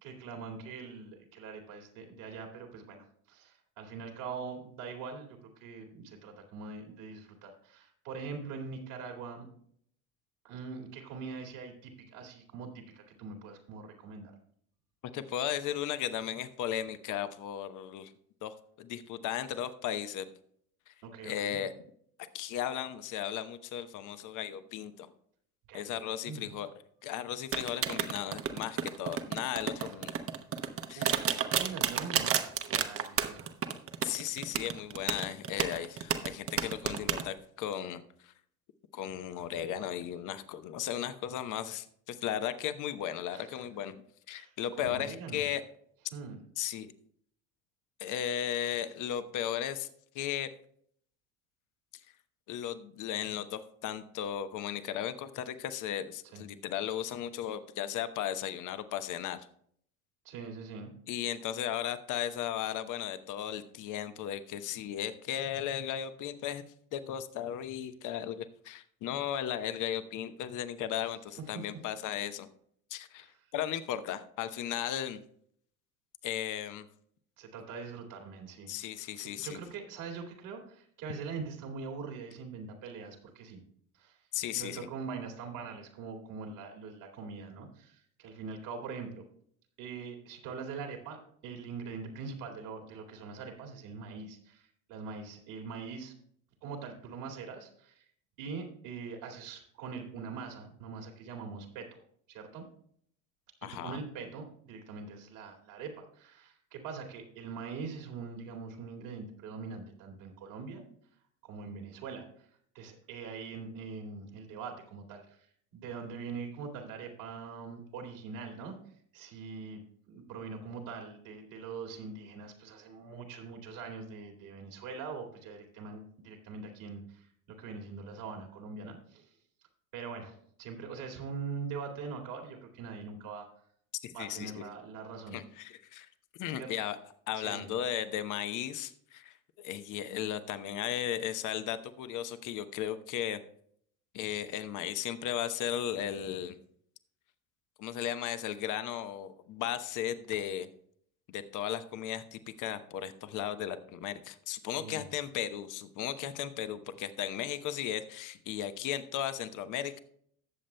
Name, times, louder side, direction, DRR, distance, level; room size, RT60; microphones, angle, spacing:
voice 1, 0.0-9.5 10.4-14.3 21.0-21.6 25.7-26.6 29.7-30.1 30.9-33.5 43.3-43.6 44.3-45.5 46.1-46.4 56.3-56.5 60.2-60.9 71.5-71.6 73.2-73.3 77.4-78.7 79.2-83.6 83.9-84.2 84.5-89.2 89.8-96.1 96.6-98.1 98.4-101.9 102.3-102.6 103.6-110.9 111.4-119.8 120.1-129.4 129.9-133.5 134.1-135.4 136.5-136.7 137.3-137.7 154.8-155.1, right 5 dB, 65° right, 2 dB, 2.2 m, -43 dB
voice 2, 15.1-18.1 18.4-20.3 20.9-21.0 21.2-21.7 22.3-25.1 25.7-26.7 27.0-30.1 30.9-31.1 34.0-38.3 38.9-44.0 44.3-45.6 46.6-46.9 48.0-49.9 50.1-50.5 52.5-59.4 61.1-66.6 66.9-72.5 72.9-75.2 76.2-76.9 78.7-79.6 84.3-84.9 103.6-104.0 134.0-134.6 135.3-136.1 136.4-137.0 137.3-143.4 144.1-146.6 147.8-150.7 151.3-160.0, left 10 dB, 45° left, 11 dB, 0.9 m, -36 dB
sound 1, 27.5-37.2, right 8 dB, 30° right, 0.9 m, -30 dB
19.0 x 7.4 x 2.2 m, 0.65 s
hypercardioid pair, 75°, 42 cm